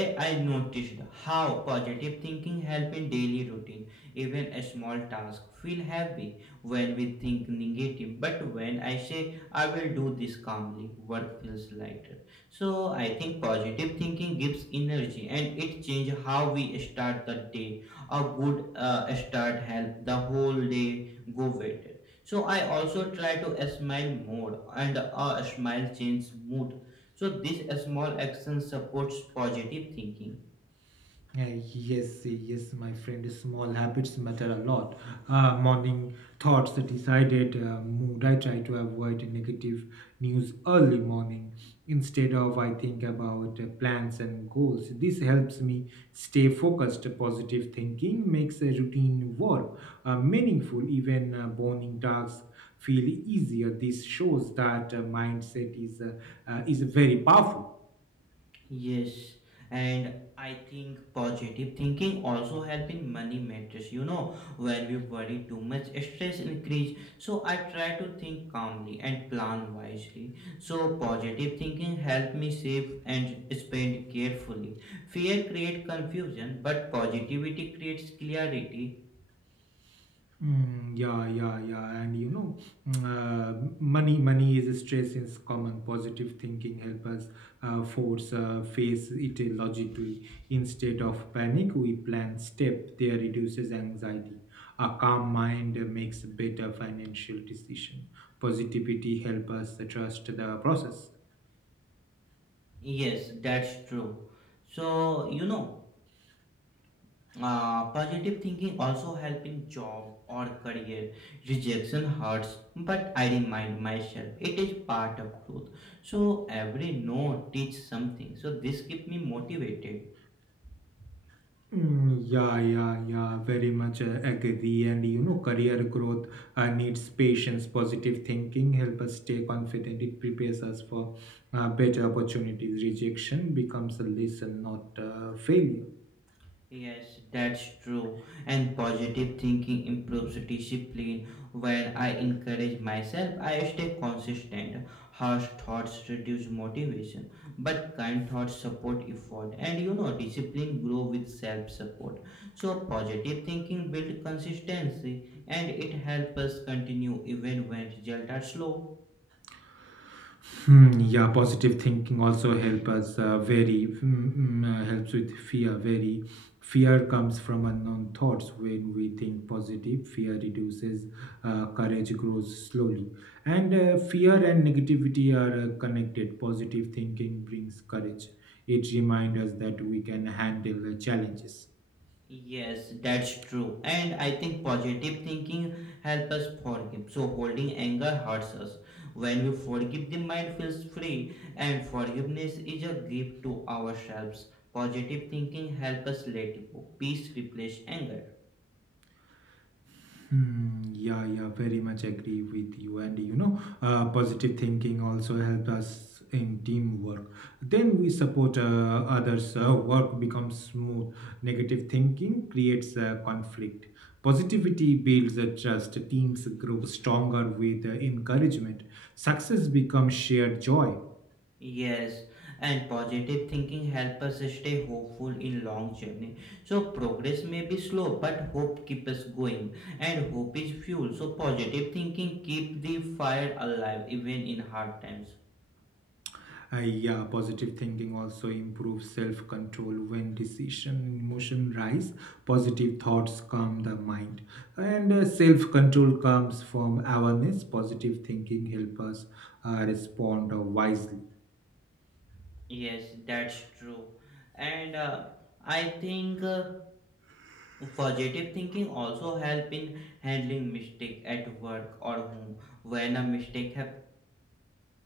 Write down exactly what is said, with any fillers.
I noticed how positive thinking help in daily routine. Even a small task feel heavy when we think negative. But when I say I will do this calmly, work feels lighter. So I think positive thinking gives energy and it changes how we start the day. A good uh, start help the whole day go better. So I also try to smile more and a smile changes mood. So this small action supports positive thinking. Uh, yes, yes, my friend. Small habits matter a lot. Uh, morning thoughts, decided uh, mood. I try to avoid negative news early morning. Instead of I think about uh, plans and goals. This helps me stay focused. Positive thinking makes a routine work uh, meaningful. Even uh, morning tasks feel easier. This shows that uh, mindset is uh, uh, is very powerful. Yes, and I think positive thinking also help in money matters. You know, when we worry too much, stress increase. So I try to think calmly and plan wisely. So positive thinking help me save and spend carefully. Fear create confusion, but positivity creates clarity. Mm, yeah, yeah, yeah, and you know, mm, uh, money, money is a stress is common. Positive thinking help us uh, force uh, face it logically instead of panic. We plan step. There reduces anxiety. A calm mind makes better financial decision. Positivity help us trust the process. Yes, that's true. So you know, Uh, positive thinking also help in job or career. Rejection hurts, but I remind myself it is part of growth. So every no teach something. So this keep me motivated. Mm, yeah, yeah, yeah, very much uh, agree. And you know, career growth uh, needs patience, positive thinking, help us stay confident. It prepares us for uh, better opportunities. Rejection becomes a lesson, not uh, failure. Yes, that's true. And positive thinking improves discipline. When I encourage myself, I stay consistent. Harsh thoughts reduce motivation, but kind thoughts support effort. And you know, discipline grow with self-support. So positive thinking build consistency, and it helps us continue even when results are slow. Hmm, yeah, positive thinking also help us uh, very mm, mm, uh, helps with fear. Very fear comes from unknown thoughts. When we think positive, fear reduces, uh, courage grows slowly, and uh, fear and negativity are uh, connected. Positive thinking brings courage. It reminds us that we can handle the challenges. Yes, that's true. And I think positive thinking helps us forgive. So holding anger hurts us. When we forgive, the mind feels free, and forgiveness is a gift to ourselves. Positive thinking helps us let go. Peace replace anger. Hmm, yeah, yeah, very much agree with you. And you know, uh, positive thinking also helps us in teamwork. Then we support uh, others. Uh, work becomes smooth. Negative thinking creates uh, conflict. Positivity builds a trust. Teams grow stronger with uh, encouragement. Success becomes shared joy. Yes, and positive thinking helps us stay hopeful in long journey. So progress may be slow, but hope keeps us going, and hope is fuel. So positive thinking keep the fire alive even in hard times. Uh, yeah, positive thinking also improves self control. When decision and emotion rise, positive thoughts calm the mind. And uh, self control comes from awareness. Positive thinking help us uh, respond uh, wisely. Yes, that's true. And uh, I think uh, positive thinking also help in handling mistake at work or home. When a mistake happens,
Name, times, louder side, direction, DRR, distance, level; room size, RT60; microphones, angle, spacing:
voice 1, 0.0-11.9 12.3-21.0 21.3-21.9 22.3-26.7 27.2-30.3 58.7-60.1 60.4-78.9 102.8-104.1 104.7-105.7 107.3-120.0 136.7-155.2 155.5-158.8 162.6-162.8 182.3-194.4 194.7-198.2 221.6-235.2 252.7-255.2 255.6-256.7 257.8-264.0, right 1 dB, 5° right, -3 dB, 1.5 m, -33 dB
voice 2, 31.3-52.3 52.6-57.6 80.4-100.9 121.7-135.8 159.5-178.1 178.7-181.6 200.1-206.0 206.3-213.7 214.0-221.0 236.3-251.2 257.4-258.0, right 3 dB, 70° right, 7 dB, 0.7 m, -28 dB
11.0 x 4.9 x 2.7 m, 0.72 s
head